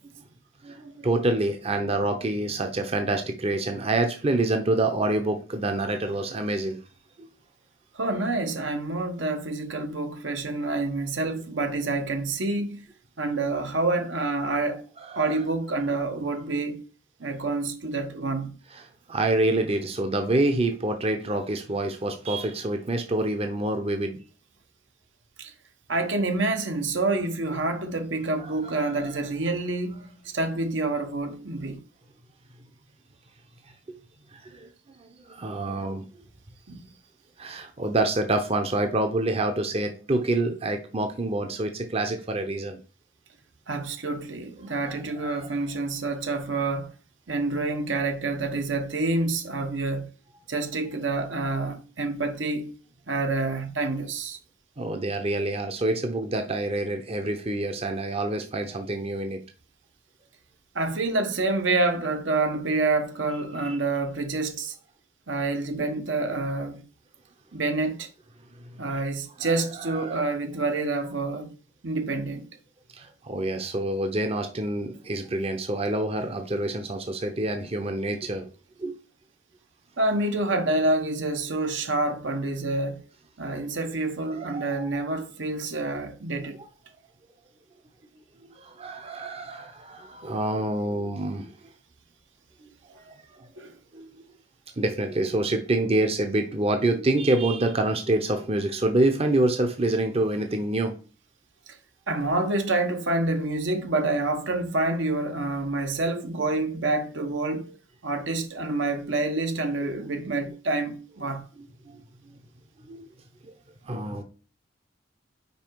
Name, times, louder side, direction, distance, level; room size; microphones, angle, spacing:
voice 1, 0.6-6.8 7.2-7.3 15.1-15.4 18.7-24.2 28.4-29.1 34.3-34.7 35.3-36.0 37.4-42.8 44.8-45.5 54.8-59.4 63.6-63.8 69.4-69.5 69.8-70.2 72.9-78.5 78.8-78.9 84.3-85.0 86.4-86.5 88.6-91.5 92.6-93.2 93.9-94.1 94.8-100.9 111.9-112.0 112.8-113.1 113.4-113.5 113.8-114.2, right 2 dB, 30° right, 0.7 m, -27 dB
voice 2, 7.9-12.9 13.2-14.8 15.1-16.8 17.2-18.5 25.4-25.5 25.9-31.8 36.7-36.8 43.7-46.9 47.3-50.1 50.5-52.7 53.1-54.4 60.7-64.7 65.3-66.8 67.5-68.1 68.8-71.6 71.8-72.5 80.0-83.0 83.4-86.6 93.6-93.7 102.1-107.7 108.0-111.4, right 2 dB, 75° right, 1.1 m, -27 dB
5.5 x 4.7 x 4.6 m
head